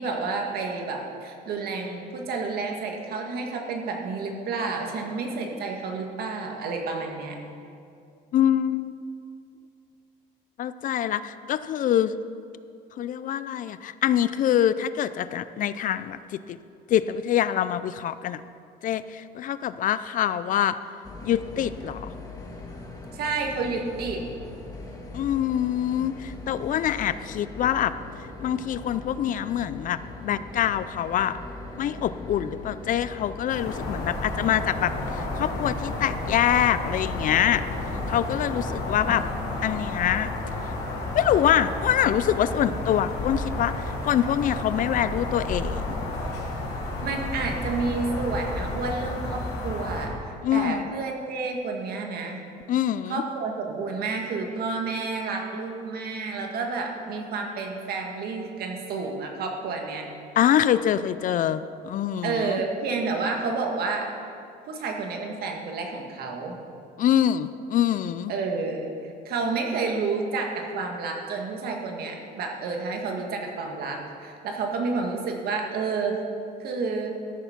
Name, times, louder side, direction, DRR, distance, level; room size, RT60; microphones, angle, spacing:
voice 1, 0.0-7.4 23.1-24.2 47.0-52.4 53.1-60.1 62.2-64.1 64.7-66.6 68.3-76.2 76.6-77.1, right 4 dB, 65° right, 2 dB, 1.8 m, -30 dB
voice 2, 8.3-8.9 10.6-12.1 13.0-16.6 16.9-18.4 18.8-20.8 21.2-22.1 25.1-27.9 28.4-31.4 31.8-37.6 38.1-39.3 39.6-40.3 41.1-46.0 50.4-50.9 52.7-53.2 60.4-62.6 67.0-68.3, left 10 dB, 50° left, 14 dB, 0.4 m, -25 dB
sound 1, 21.0-39.1, left 2 dB, 20° left, 1.9 m, -40 dB
california night time suburb ambience distant traffic, 33.5-50.1, left 2 dB, 90° left, 2.8 m, -31 dB
14.0 x 7.0 x 5.9 m, 2.5 s
cardioid pair, 110°, 17 cm